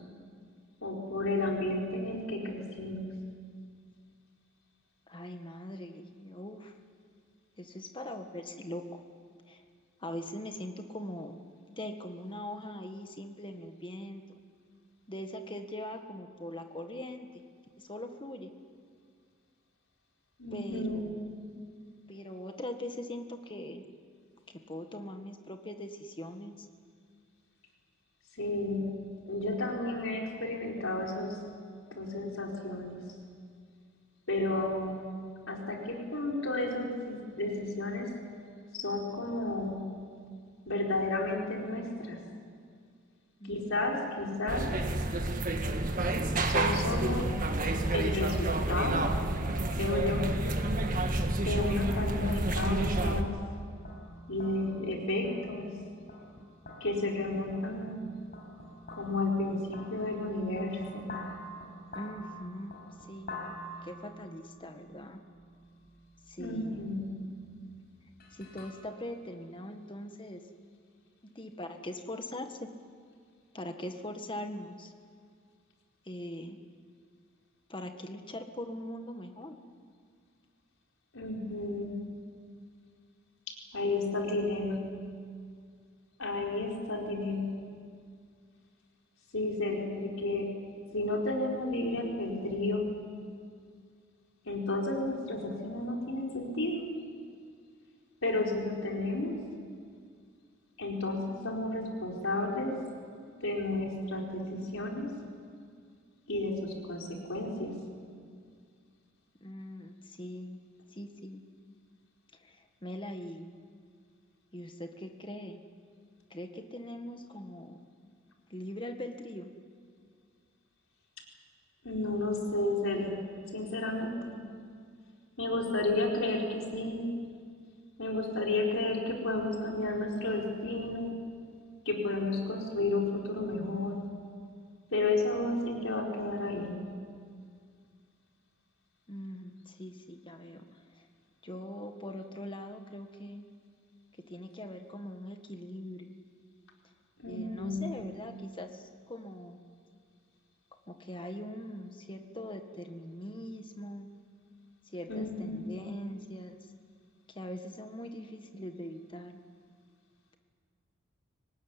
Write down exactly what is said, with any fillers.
o por el ambiente en el que crecimos. Ay, madre, uf, eso es para volverse loco. A veces me siento como, de ahí, como una hoja ahí simple en el viento, de esa que es llevada como por la corriente, que solo fluye. Pero, Ujú. pero otras veces siento que, que puedo tomar mis propias decisiones. Sí, yo también he experimentado esas dos sensaciones, pero ¿hasta qué punto esas deci- decisiones son como verdaderamente nuestras? Quizás, quizás son solo el resultado de, de unos aprendizajes y de efectos que se remontan como al principio del universo. Ujú, sí, qué fatalista, ¿verdad? Sí, Ujú. si todo está predeterminado, entonces, di, ¿para qué esforzarse? ¿Para qué esforzarnos? Eh, ¿para qué luchar por un mundo mejor? Ujú. Ahí está el dilema, ahí está el dilema. Sí, Cele, porque si no tenemos libre albedrío, entonces nuestras acciones no tienen sentido. Pero si lo tenemos, entonces somos responsables de nuestras decisiones y de sus consecuencias. Mm, sí, sí, sí. Mela, ¿y, y usted qué cree? ¿Cree que tenemos como libre albedrío? No lo sé, Cele, sinceramente. Me gustaría creer que sí, me gustaría creer que podemos cambiar nuestro destino, que podemos construir un futuro mejor, pero esa duda siempre va a quedar ahí. Mm, sí, sí, ya veo. Yo, por otro lado, creo que, que tiene que haber como un equilibrio. Eh, no sé, Ujú. ¿verdad? Quizás como, como que hay un cierto determinismo, ciertas Ujú. tendencias que a veces son muy difíciles de evitar.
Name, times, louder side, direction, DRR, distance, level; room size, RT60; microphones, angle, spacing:
voice 1, 0.8-3.1 20.4-21.2 28.4-28.9 29.3-31.4 31.9-33.0 34.3-34.9 35.5-38.1 38.7-39.8 40.7-42.2 43.4-44.6 46.5-47.3 47.9-49.0 49.8-50.2 51.4-53.4 54.3-55.7 56.8-58.0 59.0-61.1 66.4-67.1 81.1-82.0 83.7-84.9 86.2-87.5 89.3-90.5 90.9-92.9 94.4-96.8 98.2-99.4 100.8-102.7 103.4-105.1 106.3-107.7 121.8-123.1 123.5-124.4 125.4-127.1 128.0-131.2 131.8-134.0 134.9-136.8 147.2-147.8 155.1-155.8, left 2 dB, 80° left, 0 dB, 4.6 m, -32 dB
voice 2, 5.1-6.7 7.6-9.0 9.5-9.6 10.0-11.4 11.8-14.4 15.1-17.4 17.8-18.5 20.5-21.2 22.1-23.8 24.7-26.7 43.4-44.1 50.2-50.7 61.9-62.7 63.1-65.2 66.3-66.9 68.3-70.4 71.4-72.7 73.5-74.9 76.1-76.6 77.7-79.6 109.4-110.6 110.9-111.4 112.4-113.5 114.5-115.6 116.3-117.8 118.5-119.5 139.1-141.1 141.4-143.5 144.3-146.1 147.3-149.6 150.9-154.1 154.9-156.6 157.4-159.4, left 1 dB, 25° left, 6 dB, 1.6 m, -42 dB
sound 1, 44.5-53.2, right 2 dB, 40° right, 1.6 m, -29 dB
sound 2, 53.8-68.7, left 1 dB, 50° left, 5.7 m, -48 dB
24.0 x 19.0 x 9.9 m, 2.1 s
head